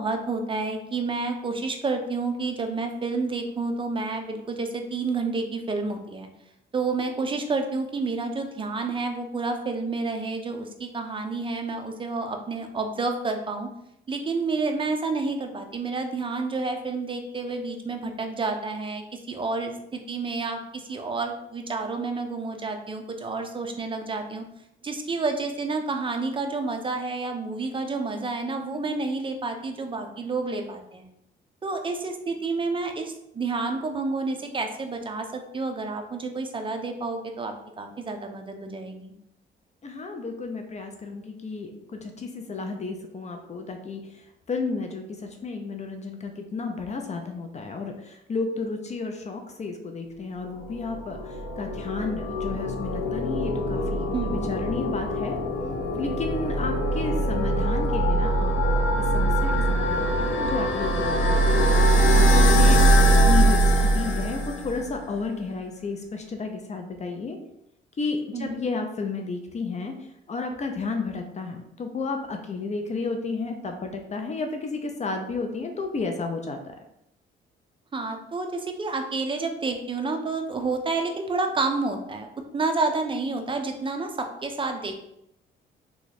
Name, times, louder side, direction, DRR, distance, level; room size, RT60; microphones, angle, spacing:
voice 1, 0.0-6.3 6.7-13.7 14.1-24.4 24.8-31.1 31.6-39.1 54.1-54.5 62.5-62.8 68.3-68.6 77.9-84.9, right 3 dB, 25° right, 5 dB, 0.6 m, -29 dB
voice 2, 28.7-29.0 39.8-55.4 55.9-62.8 63.3-67.4 68.0-69.9 70.3-76.6, left 4 dB, 35° left, 4 dB, 0.5 m, -32 dB
sound 1, 50.7-64.9, right 1 dB, 75° left, 0.7 m, -22 dB
3.0 x 2.3 x 4.1 m, 0.79 s
cardioid pair, 90°, 20 cm